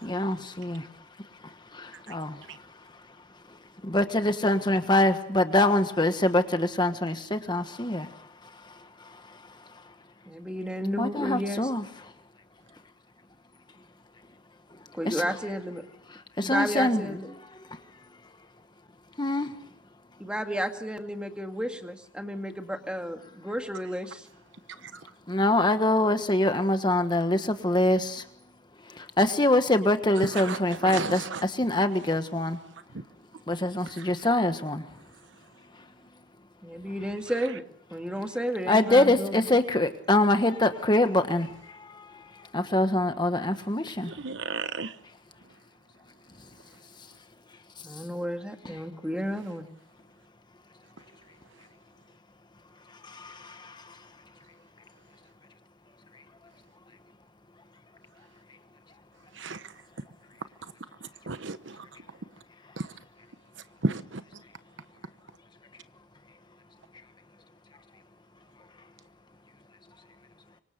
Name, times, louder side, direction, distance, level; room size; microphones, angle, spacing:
voice 1, 0.0-0.9 1.7-2.4 3.8-8.1 11.0-11.8 15.0-15.1 16.4-17.0 19.2-19.5 25.3-28.2 29.0-32.6 33.5-34.9 38.7-41.5 42.5-44.1 53.1-53.8, left 1 dB, 25° left, 1.3 m, -24 dB
voice 2, 10.3-11.7 14.9-15.9 16.4-17.3 20.2-24.3 36.6-37.6 37.9-39.6 47.8-49.7, equal, 5° right, 2.1 m, -32 dB
voice 3, 30.3-31.4 34.0-34.1 44.0-44.9 59.4-59.6 61.3-61.6 62.8-62.9 63.8-64.2, right 3 dB, 70° right, 1.0 m, -32 dB
26.0 x 24.5 x 6.6 m
head